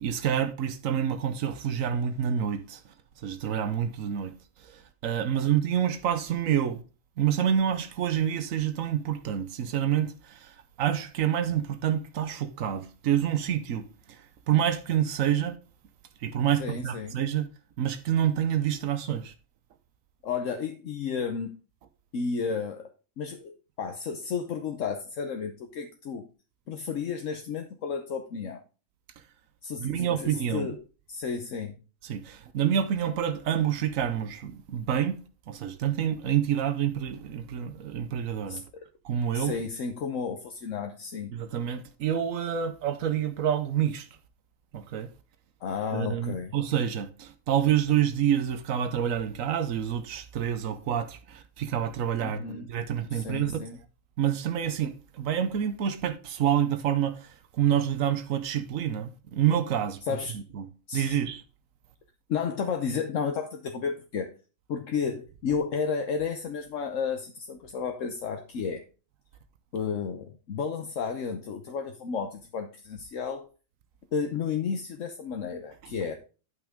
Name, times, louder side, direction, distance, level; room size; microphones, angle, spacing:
voice 1, 0.0-2.9 3.2-6.8 7.2-15.6 16.2-17.5 17.8-19.3 29.8-30.7 32.0-35.2 35.5-38.6 39.0-39.6 41.3-44.1 44.7-45.1 45.9-53.6 54.2-60.0 60.3-61.4, right 9 dB, 85° right, 1.2 m, -28 dB
voice 2, 16.6-17.2 20.2-21.6 22.1-26.3 26.7-28.6 29.6-30.8 31.1-31.8 38.5-38.6 39.3-41.3 45.6-46.5 52.2-52.7 53.1-53.8 60.1-60.4 60.9-61.2 62.3-64.3 64.7-68.8 69.7-73.5 74.1-76.2, left 6 dB, 75° left, 1.2 m, -32 dB
11.0 x 5.9 x 3.6 m
omnidirectional pair, 1.4 m